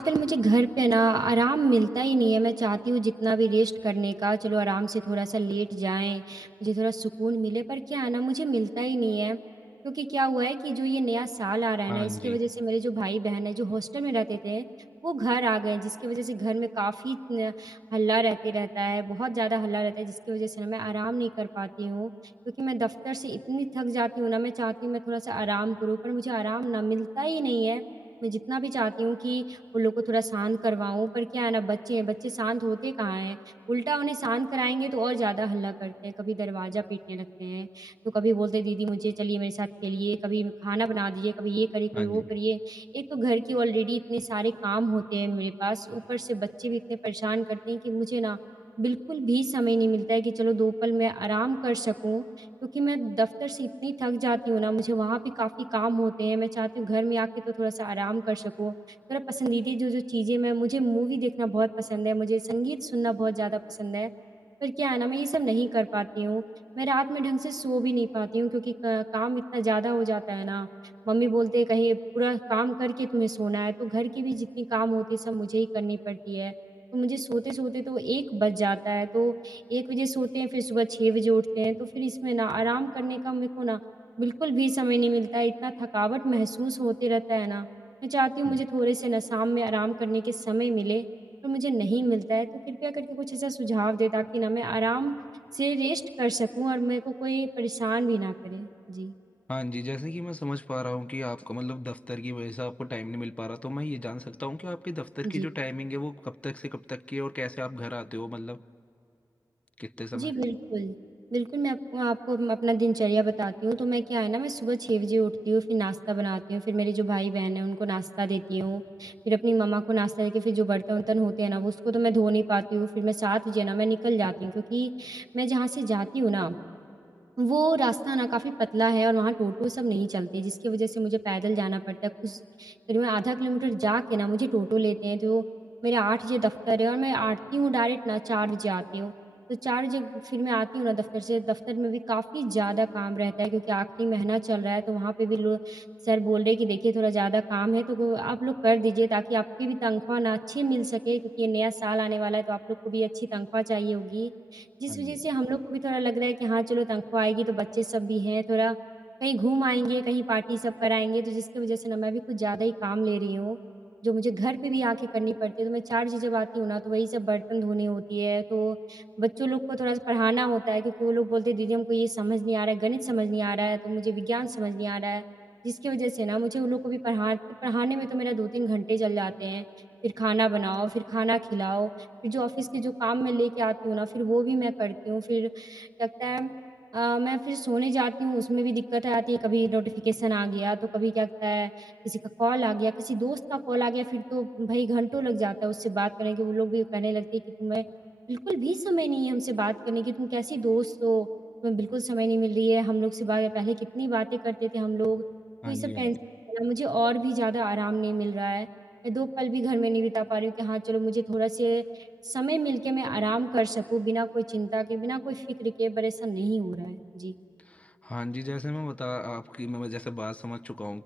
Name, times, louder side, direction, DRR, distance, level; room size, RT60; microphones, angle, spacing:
voice 1, 0.0-9.4 9.8-14.7 15.0-22.1 22.6-27.8 28.2-33.4 33.7-48.4 48.8-58.7 59.1-64.1 64.6-66.4 66.8-70.7 71.0-76.5 76.9-83.8 84.2-87.7 88.0-91.0 91.4-95.2 95.5-99.1 105.2-105.5 110.1-110.9 111.3-126.6 127.4-135.4 135.8-139.1 139.5-152.6 152.8-158.8 159.2-163.6 164.0-175.2 175.6-179.6 180.0-181.9 182.2-186.5 186.9-197.8 198.3-201.3 201.6-205.2 205.6-206.2 206.5-208.7 209.0-211.8 212.2-217.3, right 3 dB, 55° right, 6 dB, 1.2 m, -27 dB
voice 2, 11.9-12.4 41.9-42.3 88.5-88.6 99.5-108.6 109.8-110.3 154.9-155.2 205.6-206.1 217.6-221.0, left 1 dB, 15° left, 10 dB, 0.6 m, -35 dB
28.0 x 21.0 x 9.6 m, 2.8 s
cardioid pair, 40°, 8 cm